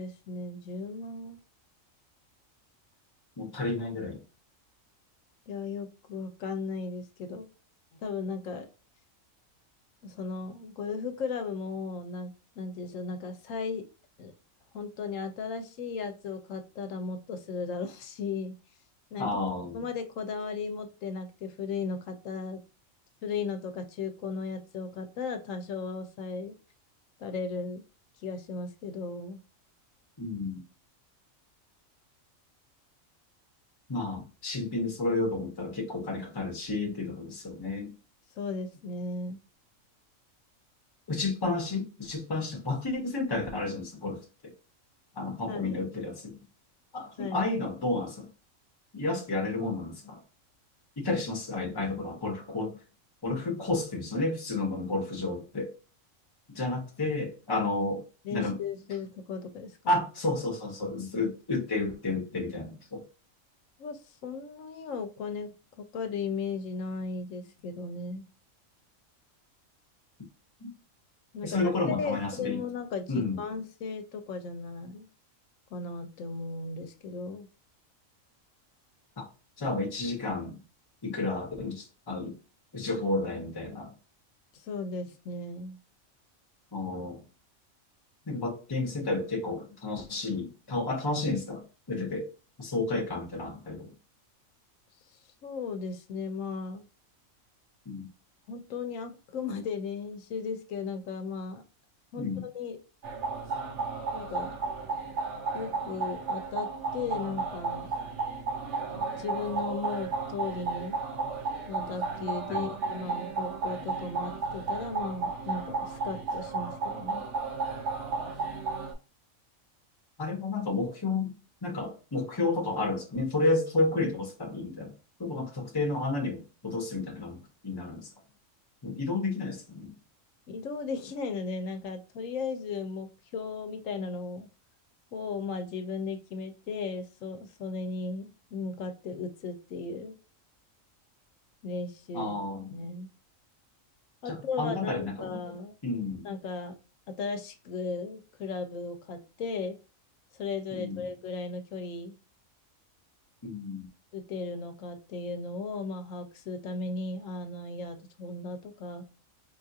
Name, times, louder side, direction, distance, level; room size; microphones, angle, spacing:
voice 1, 0.0-1.4 5.5-7.5 8.0-8.7 10.0-13.8 14.2-14.3 14.7-18.6 19.1-19.3 19.7-22.6 23.2-26.5 27.2-27.8 28.2-29.4 38.4-39.4 45.5-45.8 47.2-47.4 58.2-59.9 63.8-65.5 65.8-68.2 71.3-75.1 75.7-77.5 84.5-85.8 95.4-96.8 98.5-101.6 102.1-102.8 104.1-104.6 105.5-107.9 108.9-111.0 111.7-117.2 130.5-134.5 135.1-140.2 141.6-142.3 142.7-143.1 144.2-145.7 146.2-146.7 147.1-149.8 150.3-152.1 154.1-159.0, left 4 dB, 75° left, 1.0 m, -36 dB
voice 2, 3.4-4.2 19.2-19.8 30.2-30.6 33.9-37.9 41.1-44.5 45.1-46.4 46.9-48.3 48.9-50.2 51.0-52.8 53.2-55.7 56.5-58.0 58.3-58.6 59.9-63.0 70.6-70.7 71.4-72.6 73.1-73.4 79.2-79.3 79.6-80.6 81.0-82.4 82.7-83.9 86.7-87.2 88.3-92.3 92.6-93.9 97.8-98.1 102.2-102.4 112.5-112.7 120.2-121.3 121.6-124.9 125.2-128.1 128.8-129.9 142.1-142.8 144.3-145.4 145.8-146.2 150.7-151.1 153.4-153.9, left 2 dB, 20° left, 0.8 m, -31 dB
sound 1, 103.0-118.9, right 4 dB, 65° right, 1.0 m, -33 dB
4.6 x 2.4 x 2.7 m
omnidirectional pair, 1.4 m